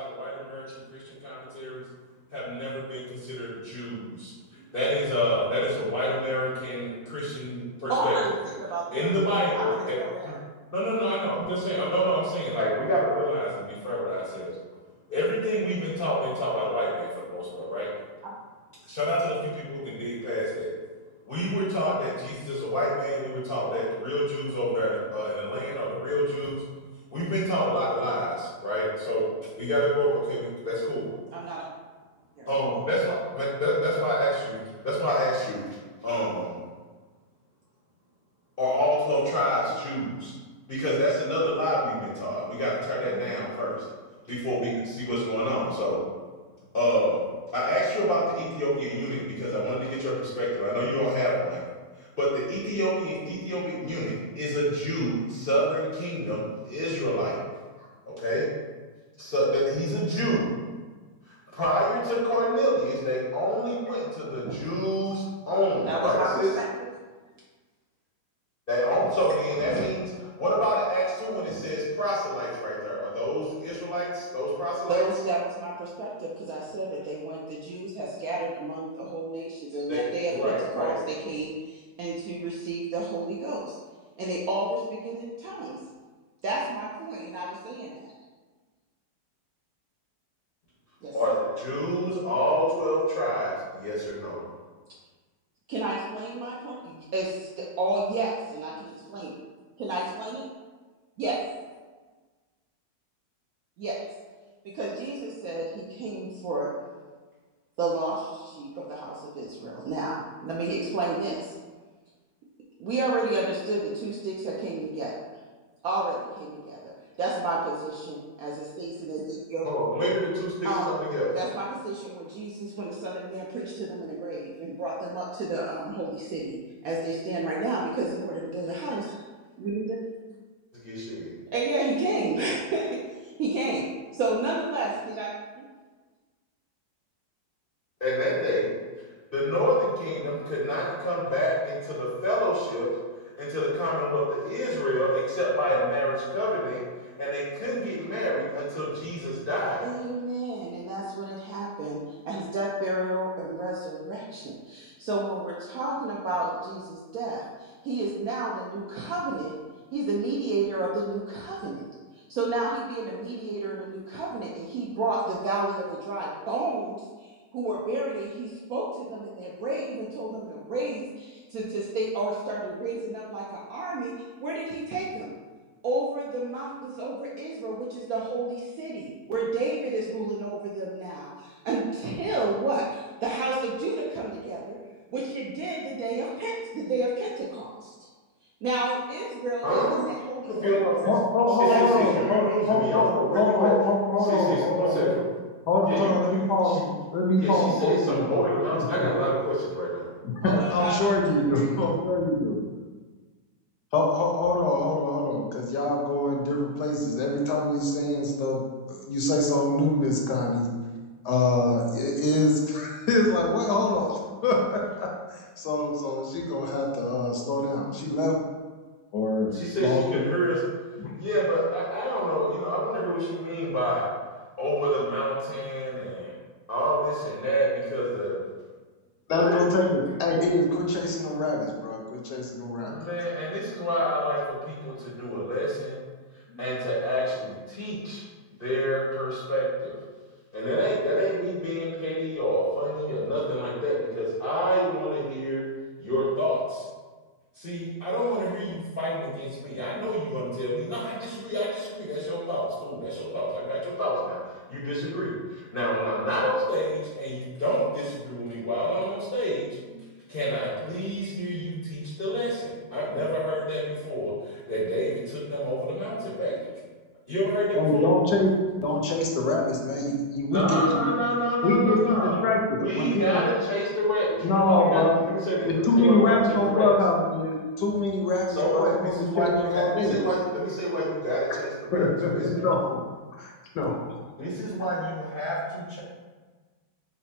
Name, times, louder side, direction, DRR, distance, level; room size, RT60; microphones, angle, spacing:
voice 1, 0.0-1.8 2.3-8.1 8.9-10.0 10.2-10.3 10.7-14.6 15.1-17.9 18.8-20.7 21.3-26.6 27.1-31.1 32.5-35.7 36.0-36.6 38.6-40.3 40.7-43.9 44.3-46.0 46.7-47.2 47.5-51.6 52.0-57.4 58.1-58.5 59.2-60.5 61.3-66.5 68.7-70.1 70.4-75.0 79.9-81.0 91.1-94.4 119.6-121.2 130.7-131.3 138.0-138.7 139.3-142.9 143.4-146.8 147.2-149.8 189.6-190.0 190.5-191.1 191.6-193.7 194.2-195.3 195.8-196.8 197.4-200.1 219.5-220.6 221.2-224.1 224.6-226.3 226.7-228.4 229.3-229.6 232.8-236.0 236.5-238.2 238.6-240.0 240.5-245.6 246.0-246.9 247.5-260.0 260.3-266.7 267.3-268.1 269.9-270.1 270.5-272.3 272.8-276.9 278.5-282.6 284.4-286.0, equal, 55° left, -8 dB, 0.6 m, -28 dB
voice 2, 7.9-9.2 9.5-10.4 18.2-18.3 31.3-31.6 32.4-32.8 43.1-43.4 64.4-64.6 65.9-66.9 69.7-69.8 71.5-71.7 74.9-83.7 84.2-85.8 86.4-88.1 91.0-91.3 95.7-99.4 99.8-100.5 101.2-101.4 103.8-104.0 104.7-106.7 107.8-111.5 112.8-115.1 115.8-119.7 120.6-120.9 121.3-129.1 129.6-130.0 131.5-133.9 134.1-135.6 149.8-159.5 159.9-161.8 162.1-175.3 175.8-184.8 185.1-188.1 188.6-190.8 191.7-192.5 200.4-201.8, right 2 dB, 75° right, -4 dB, 0.8 m, -31 dB
voice 3, 191.1-193.1 193.3-195.1 195.7-199.1 200.2-202.6 203.9-210.7 211.2-218.3 219.1-220.0 221.0-221.2 229.3-232.9 267.7-268.5 268.8-271.0 271.6-273.4 274.4-275.2 275.7-280.2 281.9-283.0 283.3-284.1, left 2 dB, 75° left, 0 dB, 1.1 m, -25 dB
4.1 x 2.0 x 4.0 m, 1.3 s
omnidirectional pair, 2.0 m